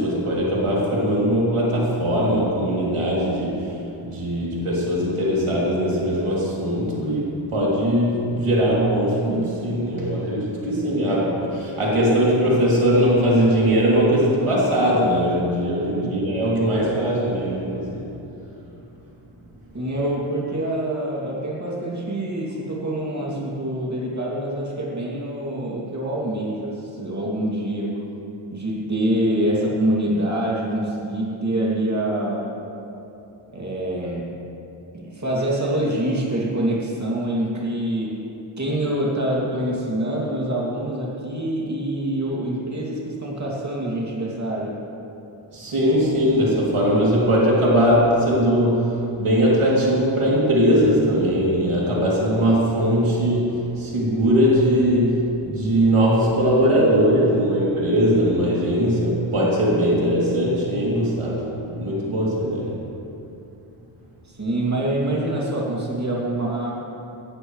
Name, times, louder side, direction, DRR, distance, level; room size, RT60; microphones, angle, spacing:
voice 1, 0.0-18.1 45.5-62.8, equal, 90° right, -5 dB, 3.1 m, -20 dB
voice 2, 19.7-28.0 28.5-32.5 33.5-34.4 34.9-38.2 38.6-44.8 64.2-66.7, right 1 dB, 35° right, -5 dB, 2.5 m, -25 dB
17.5 x 13.5 x 3.2 m, 2.9 s
wide cardioid pair, 105°, 50 cm